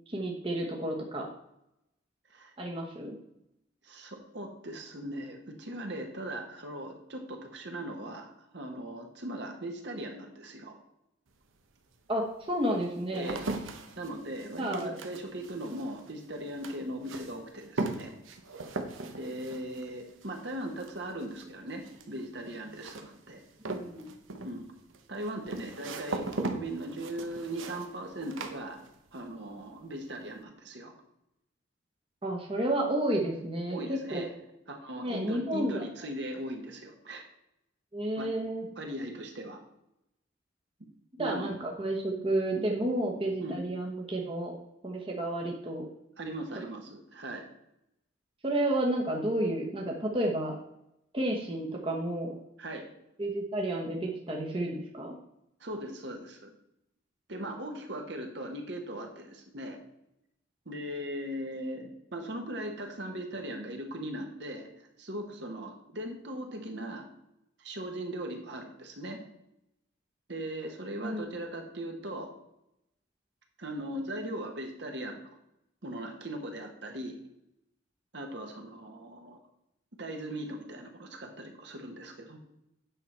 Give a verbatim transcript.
気に入っているところとかあります？そうですね。うちはね、ただ、あの、ちょっと特殊なのは、あの、妻がベジタリアンなんですよ。あ、そうなんですね。ええ。なので、割とは外食行くのもベジタリアン系のお店が多くてですね。で、まあ、台湾たくさんあるんですけどね、ベジタリアンレストランって。い。うん。うん。台湾ってね、大体国民のじゅうに、さんパーセントが、あの、ベジタリアンなんですよ。あ、それは多いですね。多いですね。結構、あの、イね、ンド、インド日本だ。に次いで多いんですよ。わえー、割合としては。じゃあなんなの、か外食でもベジタうん。リアン向けのお店が割とあります、あたく、ります。はい。それはなんかどういう、なんか例えば、天津とかもはい。ベジタリアンでできたりするんですか？そうです、そうです。で、まあ、大きく分けるとに系統あってですね。で、まあ、そのくらいたくさんベジタリアンがいる国なんで、すごくその伝統的な精進料理もあるんですね。で、それはどちらかっていうと、あの、材料はベジタリアンのものな、キノコであったり、あとはその、大豆ミートみたいなものを使ったりもするんですけど、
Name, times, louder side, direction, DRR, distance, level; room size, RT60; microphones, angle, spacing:
voice 1, 0.1-1.3 2.6-3.2 12.1-13.3 14.6-15.0 23.6-24.1 32.2-34.2 35.0-35.8 37.9-38.7 41.2-44.6 44.8-45.8 48.4-50.6 51.1-52.3 53.2-55.1 71.0-71.3, right 1 dB, 25° right, 0 dB, 1.0 m, -31 dB
voice 2, 3.8-10.8 13.1-13.5 14.0-18.1 19.2-23.4 24.4-24.7 25.1-28.8 29.1-30.9 33.7-34.3 34.7-37.2 38.2-38.3 38.8-39.6 41.2-41.5 43.4-43.6 46.2-47.5 52.6-52.9 55.6-56.5 57.3-59.8 60.6-64.7 65.0-67.1 67.6-69.2 70.3-72.3 73.6-75.2 75.8-77.2 78.1-79.4 80.0-82.4, right 1 dB, 60° right, 3 dB, 1.3 m, -39 dB
sound 1, 11.3-11.4 12.1-29.3 29.6-30.1, right 2 dB, 80° right, 0.9 m, -39 dB
8.9 x 5.8 x 4.4 m, 0.83 s
head